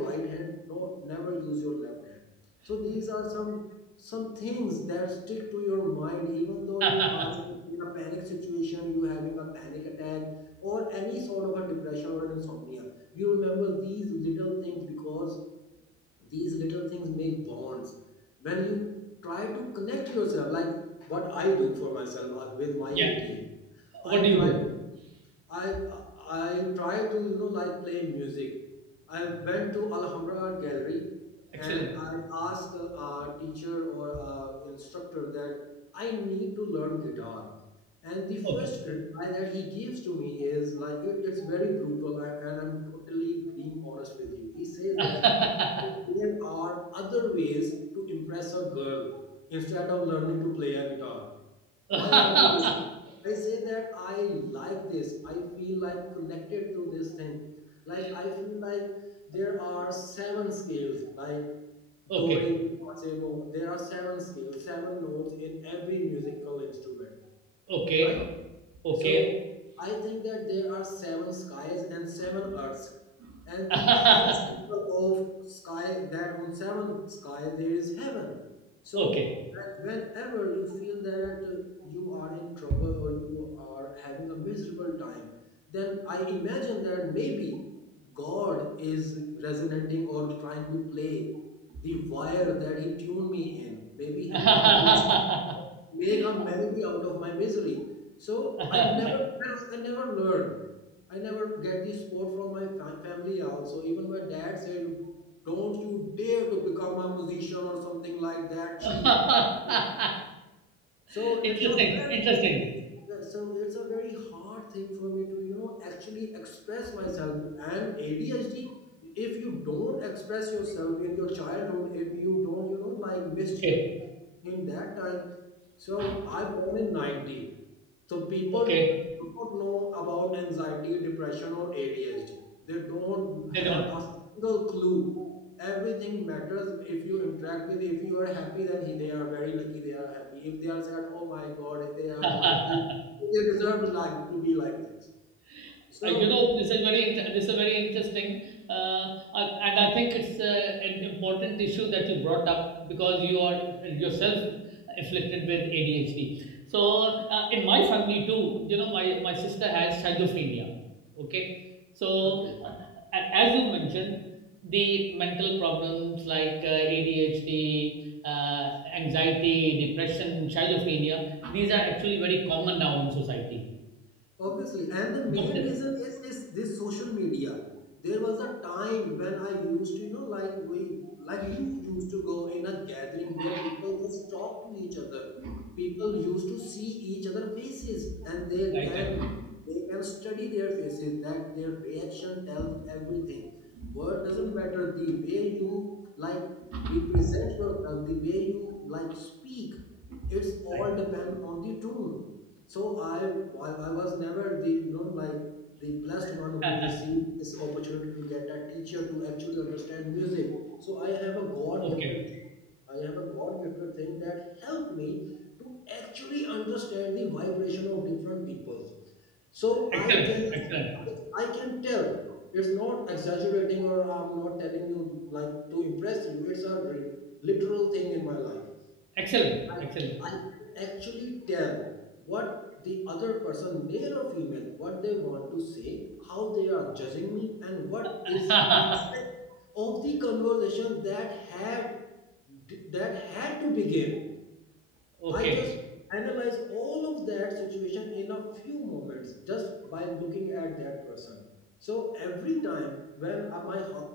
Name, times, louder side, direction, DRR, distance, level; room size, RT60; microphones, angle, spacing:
voice 1, 0.0-2.2 2.6-3.6 4.0-10.3 10.6-12.8 13.1-15.4 16.3-17.8 18.4-18.9 19.2-23.4 24.0-24.5 25.5-28.6 29.1-31.1 31.6-35.6 35.9-37.5 38.0-45.2 45.8-49.1 49.5-51.3 51.9-52.6 53.2-57.4 57.9-58.9 59.3-61.5 62.2-67.1 68.0-68.2 69.0-69.3 69.8-72.9 73.5-74.3 74.7-78.3 78.8-79.3 79.5-85.3 85.7-87.6 88.2-91.3 91.8-94.9 95.9-97.8 98.2-100.5 101.1-105.1 105.4-109.1 111.1-112.1 112.5-112.7 113.1-118.7 119.0-123.8 124.4-125.3 125.8-127.5 128.1-128.8 129.4-132.4 132.7-134.0 134.3-135.2 135.6-142.8 143.2-144.8 146.0-146.3 162.2-162.6 174.4-177.6 178.0-185.3 185.8-189.2 189.7-193.4 193.8-195.9 196.2-196.5 196.9-199.8 200.3-202.2 202.7-205.5 205.8-212.4 212.9-215.2 215.6-218.9 219.5-220.5 220.9-222.2 222.5-228.6 229.7-229.8 230.2-231.9 232.2-232.6 232.8-238.8 239.1-239.2 239.7-241.9 242.5-244.2 245.3-245.7 246.1-251.4 251.8-254.0, left 2 dB, 45° left, 2 dB, 0.7 m, -32 dB
voice 2, 23.9-24.5 31.6-31.9 38.4-38.5 45.0-45.7 51.9-52.7 62.1-62.4 67.7-68.1 68.8-69.2 73.7-74.4 78.9-79.2 82.7-82.8 94.3-95.4 96.1-96.2 98.6-99.1 108.8-110.1 111.2-112.6 123.6-123.7 126.0-126.1 128.7-128.8 133.5-133.8 142.2-142.8 145.5-145.7 146.0-154.5 154.9-160.7 161.2-161.5 162.0-162.7 163.1-164.1 164.6-167.9 168.2-173.6 175.3-175.6 183.4-183.7 185.4-185.6 188.7-189.3 193.8-193.9 196.7-196.9 206.6-206.9 211.8-212.1 220.1-220.2 220.7-220.8 229.2-229.5 230.0-230.1 238.5-239.0 245.2-245.6, right 4 dB, 45° right, 2 dB, 0.6 m, -26 dB
3.4 x 2.2 x 2.6 m, 0.97 s
supercardioid pair, 70°, 33 cm